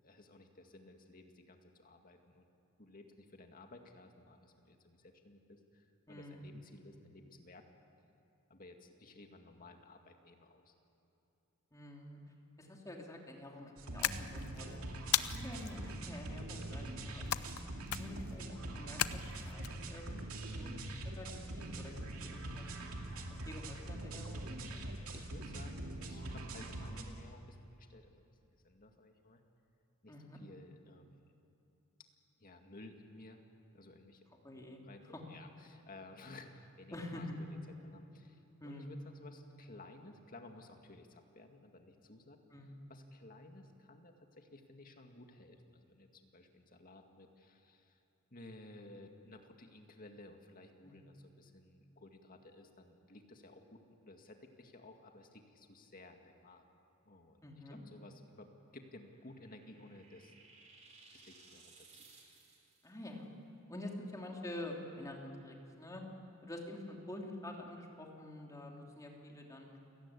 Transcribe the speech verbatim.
Es ist auch nicht der Sinn deines Lebens, die ganze Zeit zu arbeiten. Und du lebst nicht für deine Arbeit, klar, ist noch anders, wenn du jetzt irgendwie selbstständig bist, weil das dein Lebensziel ist, dein Lebenswerk. Aber jetzt, ich rede von normalen Arbeitnehmer aus. Jetzt hast du ja gesagt, Ernährung ist ja auch ein nicht so viel ähm, ja, Müll in mir, also irgendwelche oh Reize, oh. ja, äh, weniger Fleischmüll et cetera. Und ich würde sagen, so was Kleines, klar, man muss auch natürlich satt werden, aber nicht zu satt. Mhm. Was Kleines kann da tatsächlich, finde ich, schon gut helfen. Also wenn du jetzt zum Beispiel einen Salat mit, mit einer Proteinquelle und vielleicht Nudeln, also ein bisschen Kohlenhydrate isst, dann liegt das ja auch gut, oder das sättigt dich ja auch, aber es liegt nicht so sehr im Magen. Und mhm. ich glaube, sowas gibt dir gut Energie, ohne das, das dich wieder runterzieht. Ah ja. Und jetzt gibt es ja manche inneren Tricks, ne? Du hast eben schon Kohlenhydrate angesprochen, da nutzen ja viele dann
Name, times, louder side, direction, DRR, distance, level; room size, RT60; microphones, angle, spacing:
voice 1, 0.0-2.5 2.8-7.6 8.5-10.7 21.7-21.9 25.1-28.2 28.6-29.4 30.0-31.2 32.4-33.4 33.7-34.3 34.8-37.6 37.8-42.4 42.9-48.0 48.3-56.6 57.0-57.4 57.7-60.3 61.1-62.1, left 2 dB, 40° left, 4 dB, 2.2 m, -56 dB
voice 2, 6.1-6.5 11.7-12.2 12.6-14.8 15.2-20.8 21.0-21.9 22.2-22.7 23.5-24.8 30.1-30.4 34.4-34.8 35.1-35.2 36.9-37.4 38.6-39.0 42.5-42.8 50.8-51.1 57.4-57.8 62.8-63.3 63.7-66.0 66.4-69.8, left 1 dB, 15° left, 0 dB, 3.1 m, -48 dB
sound 1, 13.8-27.0, right 1 dB, 75° right, 2.5 m, -43 dB
sound 2, 14.0-14.6 15.1-15.7 17.3-17.6 17.9-18.3 19.0-19.7, left 12 dB, 80° left, 0.7 m, -35 dB
sound 3, 58.8-62.9, right 4 dB, 30° right, 4.2 m, -61 dB
29.5 x 18.0 x 8.5 m, 2.9 s
head